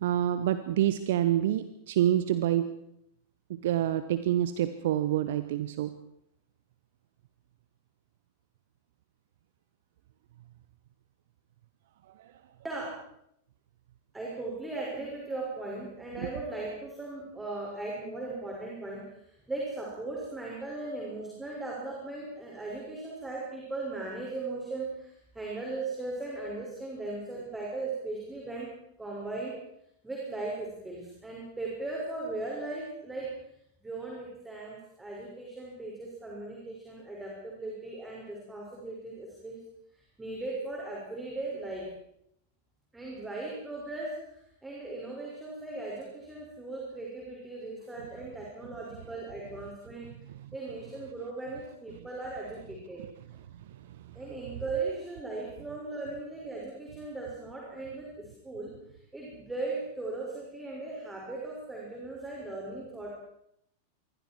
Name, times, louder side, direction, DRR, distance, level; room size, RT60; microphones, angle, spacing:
voice 1, 0.0-2.7 3.5-5.9 12.2-12.3 16.2-16.3 50.3-50.5 53.9-54.0, right 11 dB, 55° right, 13 dB, 1.1 m, -27 dB
voice 2, 14.1-19.0 19.5-25.1 25.3-28.7 29.0-29.5 30.0-33.3 33.8-39.6 40.2-41.9 42.9-44.2 44.6-50.1 50.5-53.0 54.1-58.7 59.1-63.1, right 2 dB, 10° right, -3 dB, 6.2 m, -38 dB
27.0 x 24.0 x 4.7 m, 0.75 s
figure-of-eight pair, 90°, 0 cm